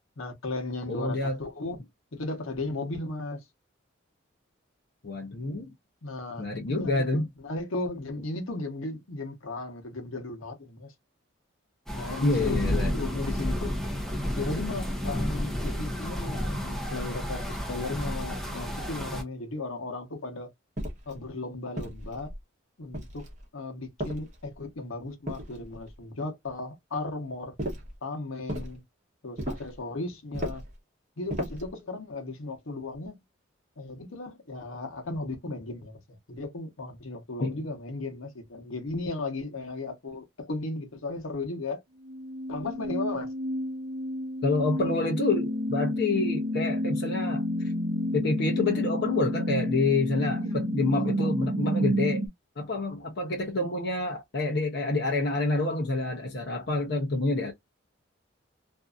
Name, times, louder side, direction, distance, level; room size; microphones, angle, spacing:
voice 1, 0.2-1.8 2.1-3.4 6.0-10.9 11.9-13.8 14.4-20.5 21.1-22.3 22.8-23.3 23.5-27.5 28.0-28.8 29.2-30.6 31.2-33.2 33.8-41.8 42.5-43.3 50.4-50.7 51.0-51.3, left 2 dB, 85° left, 0.9 m, -36 dB
voice 2, 0.9-1.4 5.0-5.7 6.4-7.2 12.2-12.9 37.4-37.5 44.4-47.4 48.1-52.2 52.6-57.5, left 2 dB, 55° left, 0.6 m, -27 dB
sound 1, 11.9-19.2, equal, ahead, 0.6 m, -31 dB
sound 2, 20.8-21.2 21.8-22.4 22.9-23.4 24.0-24.6 25.3-25.9 27.6-28.0 28.5-28.8 29.4-29.8 30.3-30.7 31.3-31.7, right 1 dB, 35° right, 0.9 m, -35 dB
sound 3, 42.1-52.3, equal, 60° right, 0.6 m, -30 dB
2.6 x 2.4 x 2.4 m
head